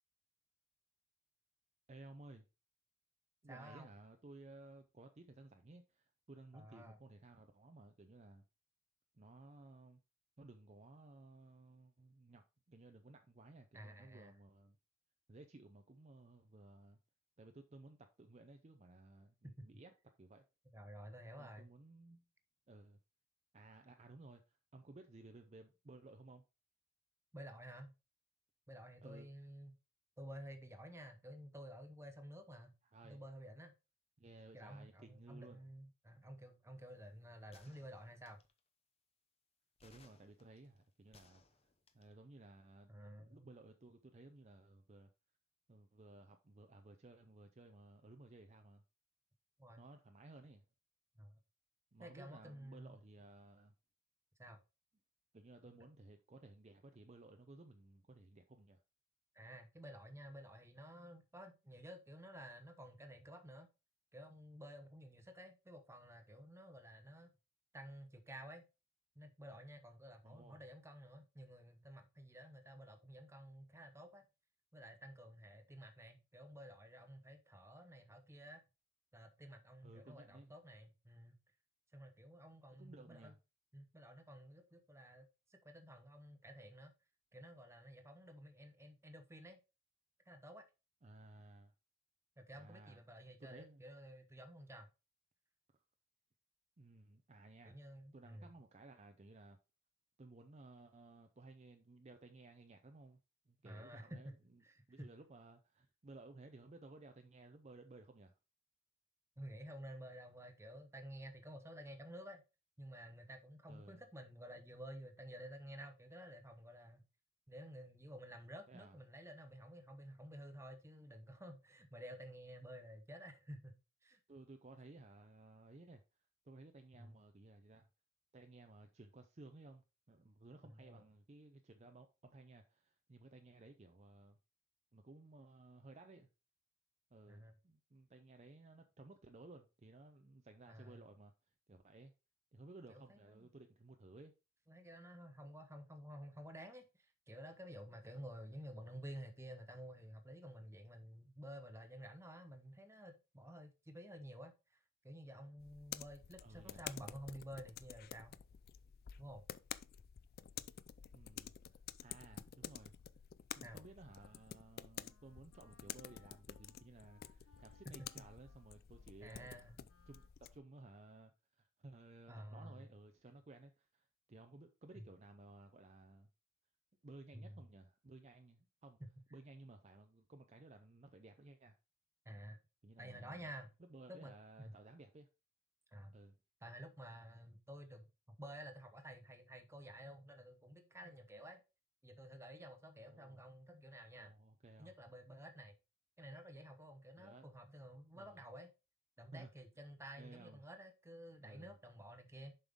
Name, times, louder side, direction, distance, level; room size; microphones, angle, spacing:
voice 1, 1.9-2.5 3.4-8.4 9.1-10.0 10.4-14.8 15.3-17.0 17.4-19.9 20.2-20.4 21.4-22.3 22.7-23.0 23.5-26.4 29.0-29.3 32.9-33.2 34.2-35.6 37.7-37.8 39.8-41.6 41.9-45.1 45.7-48.8 49.8-50.7 51.9-53.7 55.3-58.8 70.2-70.6 79.8-80.5 82.8-83.4 91.0-91.7 92.5-93.0 93.4-93.8 95.7-95.8 96.8-97.7 98.1-99.6 100.2-103.2 103.5-104.6 104.9-108.4 113.7-114.0 118.7-119.0 124.3-126.0 126.4-127.9 128.3-134.4 134.9-136.3 137.1-141.3 141.7-142.1 142.5-144.3 156.4-156.8 161.1-162.9 163.5-169.5 169.8-176.3 177.0-179.0 179.3-181.8 182.8-183.5 183.8-185.3 186.1-186.3 193.0-193.4 194.1-194.9 197.2-197.5 198.1-198.4 199.3-199.5 199.8-199.9 200.2-200.6 201.4-201.7, right 2 dB, 30° right, 0.5 m, -58 dB
voice 2, 3.5-3.9 6.5-7.0 13.7-14.3 19.4-19.8 20.7-21.7 27.3-27.9 28.7-29.8 30.2-32.7 33.0-33.7 34.5-38.4 42.9-43.5 49.6-49.8 51.2-51.4 52.0-53.0 54.4-54.6 55.6-55.8 59.3-63.7 64.1-67.3 67.7-68.6 69.2-74.2 74.7-78.6 79.1-81.4 81.9-83.3 83.7-86.9 87.3-89.6 90.3-90.6 92.4-94.9 97.7-98.5 103.6-105.1 109.4-112.4 112.8-117.0 117.5-124.2 126.9-127.2 130.6-131.0 137.3-137.5 140.7-141.0 142.9-143.5 144.7-154.5 155.0-158.3 159.2-159.4 163.6-163.8 169.2-169.7 172.3-172.9 174.9-175.0 177.3-177.6 179.0-179.1 182.2-182.6 183.0-183.7 184.1-184.3 184.6-184.7 185.9-186.1 186.6-191.6 192.0-194.3 194.8-195.7 196.2-198.7 199.2-202.6, equal, 15° right, 0.9 m, -53 dB
sound 1, 37.5-38.6 39.8-42.1, left 4 dB, 30° left, 0.7 m, -67 dB
sound 2, 155.6-170.6, left 9 dB, 45° left, 0.3 m, -51 dB
Wind instrument woodwind instrument, 163.5-170.8, left 4 dB, 80° left, 0.8 m, -71 dB
7.1 x 5.5 x 3.6 m
head